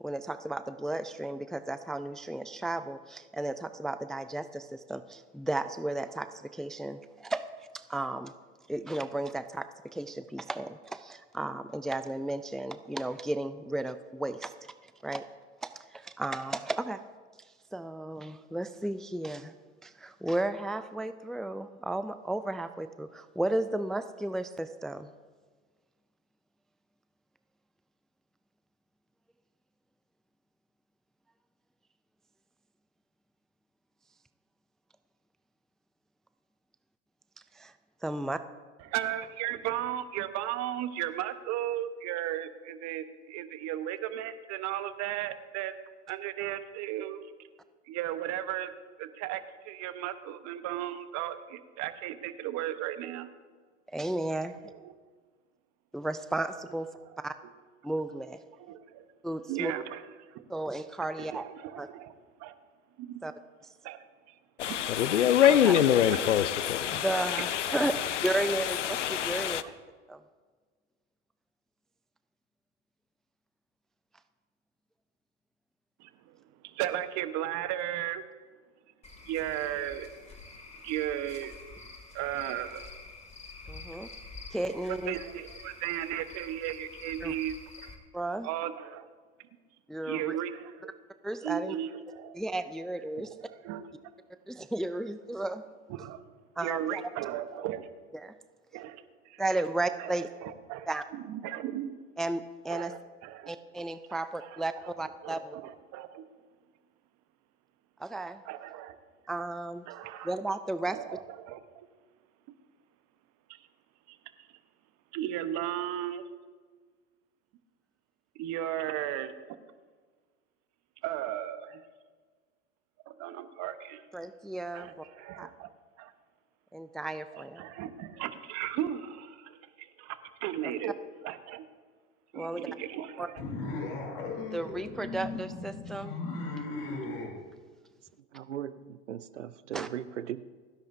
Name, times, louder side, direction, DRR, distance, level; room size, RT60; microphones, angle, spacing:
voice 1, 0.0-7.4 7.7-8.3 8.7-14.5 15.0-15.2 15.6-17.0 17.7-19.5 19.8-25.1 37.5-37.7 38.0-38.4 53.9-54.6 55.9-56.9 57.2-57.3 57.8-58.4 59.2-59.7 60.5-61.4 61.8-61.9 63.2-63.3 65.5-65.7 66.9-67.9 68.2-69.6 70.1-70.2 83.7-84.1 84.5-85.2 87.2-87.3 88.1-88.5 89.9-90.3 91.2-91.7 92.4-93.3 94.5-95.6 96.6-97.0 98.1-98.3 99.4-100.3 100.9-101.0 102.2-102.9 103.5-105.6 108.0-108.4 109.3-109.9 110.2-111.0 124.1-124.9 125.4-125.5 126.7-127.6 132.3-132.7 133.2-133.3 134.5-136.1 139.7-139.9, right 2 dB, ahead, 11 dB, 0.4 m, -34 dB
voice 2, 38.8-45.7 46.1-47.3 47.8-48.7 49.0-53.3 54.5-55.0 57.0-57.2 57.4-57.5 58.6-59.1 59.5-60.4 61.2-62.6 63.0-63.2 63.8-66.4 67.4-68.1 69.4-69.8 76.0-78.3 79.2-80.3 80.7-81.5 82.1-83.0 84.8-88.0 88.4-89.1 89.4-89.5 90.0-91.0 91.4-92.4 93.1-93.9 95.3-95.5 95.9-96.2 96.6-97.9 98.7-99.4 100.0-102.0 102.7-103.5 104.1-106.2 108.4-109.0 109.9-110.4 110.9-111.9 112.5-112.6 113.5-113.7 114.1-114.6 115.1-116.2 118.3-119.6 121.0-121.8 123.1-124.1 124.7-125.7 126.0-126.1 127.3-130.9 131.2-131.6 132.3-133.4, right 12 dB, 50° right, 10 dB, 1.2 m, -36 dB
sound 1, 64.6-69.6, left 10 dB, 90° left, 0.6 m, -25 dB
Cricket / Frog, 79.0-87.9, left 3 dB, 20° left, 2.4 m, -48 dB
sound 2, 133.4-137.3, left 3 dB, 65° left, 4.1 m, -37 dB
voice 3, 138.3-140.4, right 10 dB, 90° right, 14 dB, 0.6 m, -38 dB
29.0 x 10.5 x 2.7 m, 1.5 s
hypercardioid pair, 85°, 35 cm